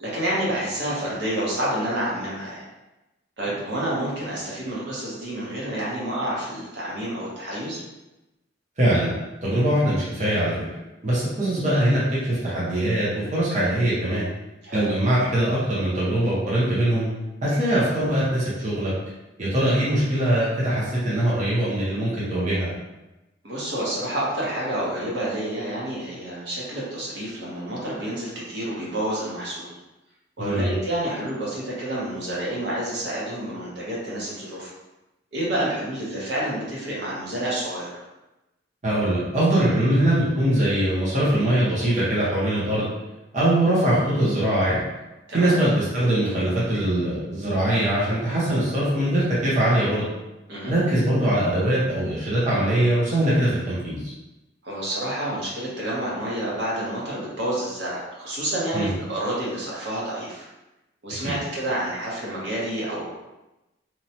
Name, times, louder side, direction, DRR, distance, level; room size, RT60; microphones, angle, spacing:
voice 1, 0.0-2.6 3.4-7.8 14.6-14.8 23.4-29.7 30.4-34.7 35.3-37.9 45.3-45.6 50.5-50.7 54.6-60.4 61.0-63.1, right 1 dB, 65° right, -6 dB, 0.8 m, -29 dB
voice 2, 8.8-9.1 9.4-10.5 11.0-14.2 14.7-17.1 17.4-18.9 19.4-22.7 30.4-30.7 38.8-42.9 43.3-44.8 45.3-50.1 50.7-54.0 58.7-58.9 61.2-61.3, right 1 dB, 40° right, -8 dB, 0.7 m, -22 dB
3.0 x 2.1 x 2.7 m, 1.0 s
head